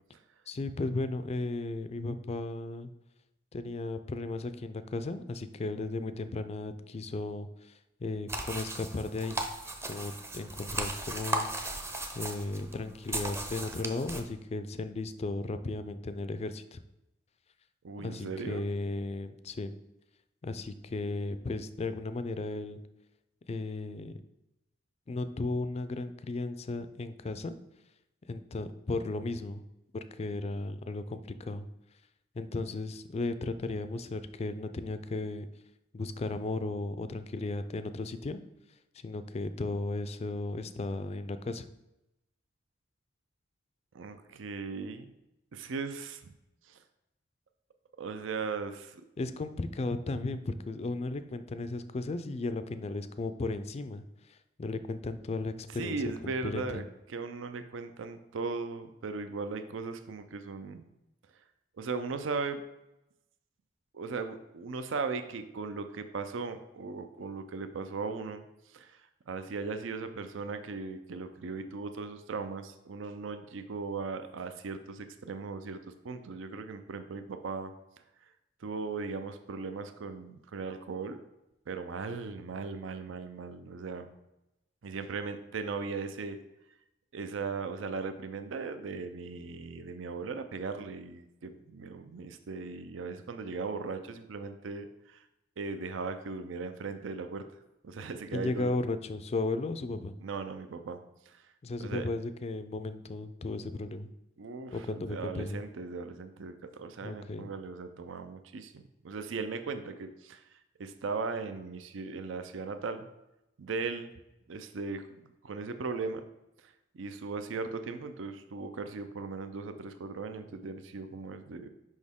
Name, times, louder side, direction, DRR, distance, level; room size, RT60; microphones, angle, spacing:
voice 1, 0.5-2.9 3.5-7.7 8.0-9.5 9.9-11.5 12.1-16.8 18.0-19.7 20.4-22.8 23.5-24.2 25.1-27.6 28.3-29.6 29.9-31.7 32.3-35.5 35.9-38.4 39.0-41.7 49.2-54.0 54.3-56.0 56.2-56.8 98.3-100.1 101.6-104.1 104.7-105.6 107.0-107.5, left 2 dB, 35° left, 11 dB, 0.4 m, -35 dB
sound 1, 8.3-14.2, right 2 dB, 15° right, 0.6 m, -36 dB
voice 2, 17.8-18.7 43.9-45.1 45.5-46.2 46.7-46.8 48.0-48.9 55.7-60.8 61.8-62.6 63.9-69.0 69.3-75.8 76.0-77.7 78.2-78.3 78.6-81.2 81.7-84.1 84.8-86.4 87.1-95.2 95.6-97.5 97.8-98.7 100.2-101.0 101.3-101.5 101.8-102.1 104.4-113.1 113.6-114.1 114.5-116.2 116.6-121.7, right 4 dB, 75° right, 9 dB, 0.5 m, -38 dB
6.3 x 5.3 x 3.6 m, 0.91 s
head